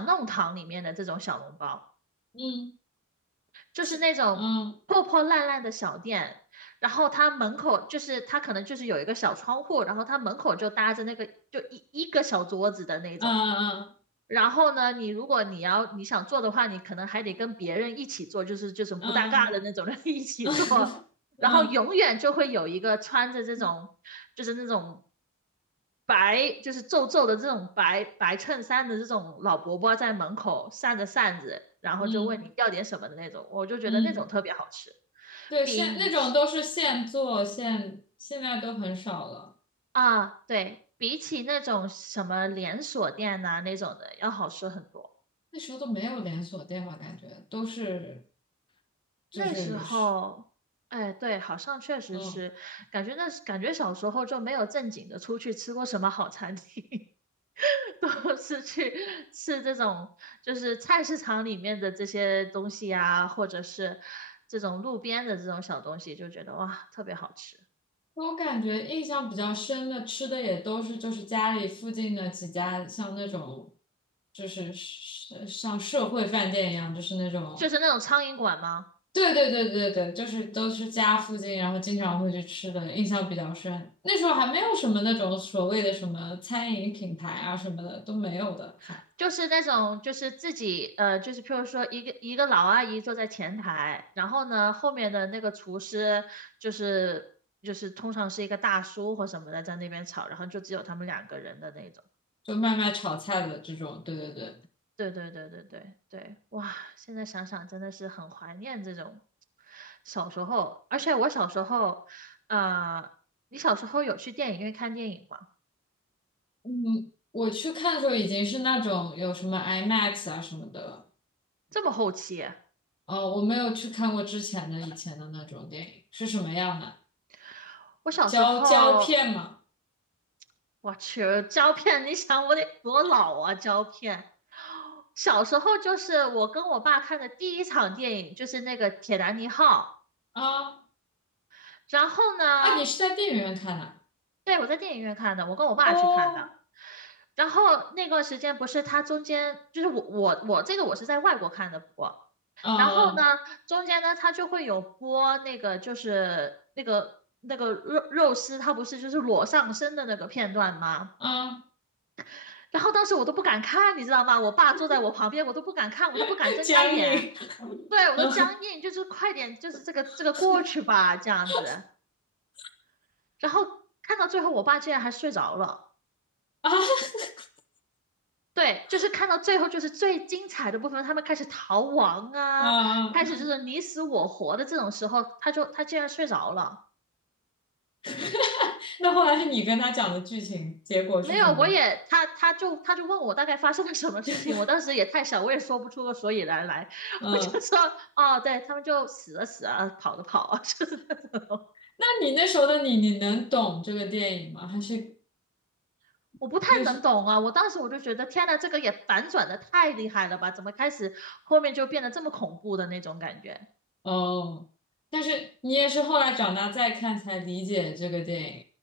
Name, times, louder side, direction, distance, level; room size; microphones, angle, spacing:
voice 1, 0.0-1.8 3.5-4.4 4.9-11.3 11.5-11.6 11.9-13.3 14.3-20.9 21.4-25.0 26.1-31.6 31.8-34.8 35.2-36.1 39.9-40.7 41.0-45.0 49.3-50.4 50.9-56.6 56.9-57.0 57.6-67.5 77.6-78.8 88.9-97.2 97.6-101.9 105.0-109.2 109.7-113.1 113.5-115.2 121.7-122.5 127.4-129.1 130.8-134.2 134.5-139.9 141.5-142.8 144.5-146.4 146.8-152.1 152.6-153.4 153.7-156.5 156.8-157.1 157.4-161.1 162.3-167.2 167.9-171.8 173.4-173.7 174.0-175.8 178.6-186.8 191.2-201.0 201.3-201.6 206.4-213.6, right 4 dB, 40° right, 1.7 m, -27 dB
voice 2, 2.3-2.7 3.8-4.0 4.4-4.7 13.2-13.9 19.0-19.5 20.4-20.9 21.4-21.7 23.6-23.7 32.0-32.4 33.9-34.2 35.5-39.5 45.5-48.2 49.3-50.0 52.1-52.4 68.2-73.7 74.3-77.6 79.1-89.0 102.5-104.5 116.6-121.0 123.1-126.9 128.3-129.5 140.3-140.8 142.6-143.9 145.8-146.5 152.6-153.2 161.2-161.6 166.1-167.9 168.2-168.6 170.3-170.6 171.5-171.7 176.6-177.5 178.9-179.1 182.6-183.5 188.0-191.7 194.3-194.7 197.2-197.5 202.0-205.1 206.7-206.9 214.0-214.6 215.1-218.6, left 2 dB, 25° left, 1.5 m, -28 dB
20.0 x 13.0 x 4.5 m
head